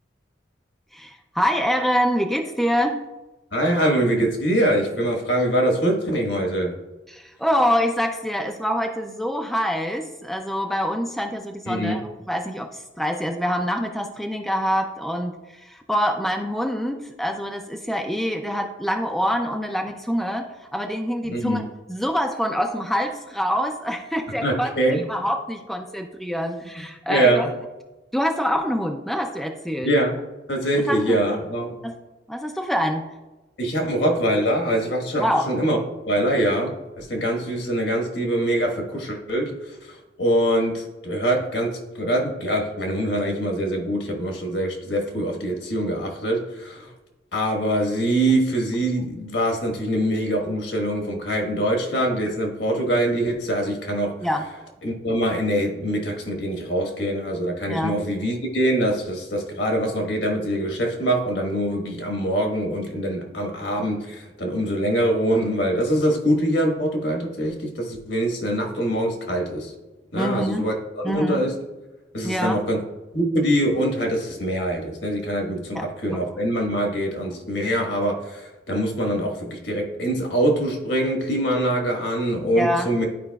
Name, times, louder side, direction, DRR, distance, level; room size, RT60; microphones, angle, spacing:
voice 1, 0.9-3.0 7.1-12.0 12.3-21.6 21.9-27.5 28.1-29.9 30.9-31.2 31.8-31.9 32.3-33.1 35.2-35.5 54.2-54.5 57.7-57.9 70.1-70.7 71.0-71.4 72.2-72.6 75.7-76.2 82.5-82.9, equal, ahead, 4 dB, 0.3 m, -25 dB
voice 2, 3.5-6.7 11.6-12.0 21.3-21.7 24.4-25.0 27.1-27.5 29.8-30.2 30.5-31.8 33.6-35.8 36.1-46.9 47.3-54.1 54.8-69.7 70.1-71.5 72.1-72.8 73.1-83.1, right 1 dB, 70° left, 2 dB, 1.4 m, -24 dB
11.0 x 4.9 x 2.3 m, 1.1 s
head